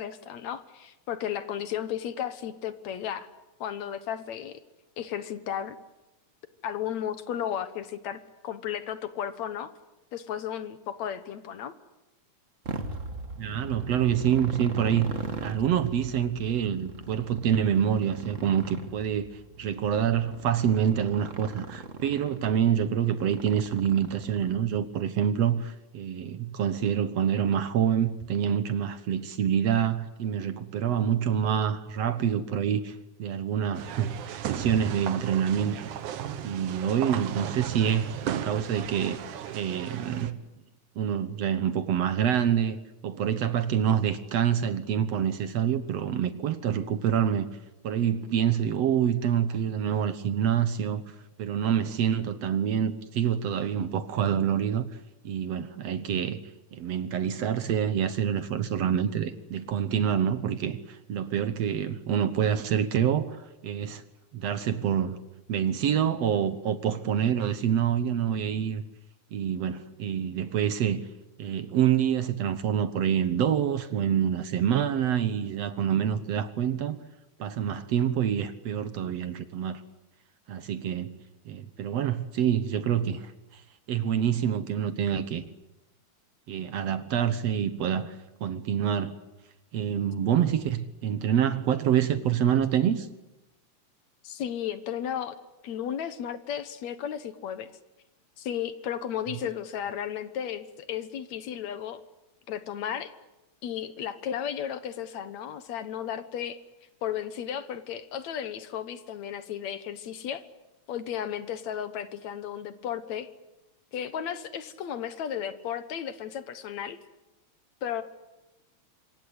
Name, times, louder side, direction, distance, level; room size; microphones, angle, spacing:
voice 1, 0.0-3.3 3.6-4.6 5.0-5.8 6.6-9.7 10.1-11.7 94.2-95.4 95.6-97.7 98.4-102.0 102.5-103.1 103.6-106.6 107.0-110.4 110.9-113.3 113.9-117.0 117.8-118.0, left 9 dB, 70° left, 2.4 m, -34 dB
Motorcycle, 12.6-24.8, right 3 dB, 35° right, 1.5 m, -39 dB
voice 2, 13.4-15.1 15.4-35.7 36.4-39.2 39.5-40.4 41.0-42.8 43.0-47.5 47.8-51.0 51.4-54.9 55.2-56.4 56.7-64.0 64.3-65.2 65.5-68.8 69.3-71.0 71.4-77.0 77.4-79.8 80.5-81.1 81.5-83.6 83.9-85.4 86.5-88.2 88.4-89.1 89.7-93.1, right 9 dB, 65° right, 2.1 m, -26 dB
sound 1, 33.7-40.3, right 9 dB, 80° right, 2.7 m, -35 dB
26.0 x 24.0 x 8.3 m
omnidirectional pair, 3.5 m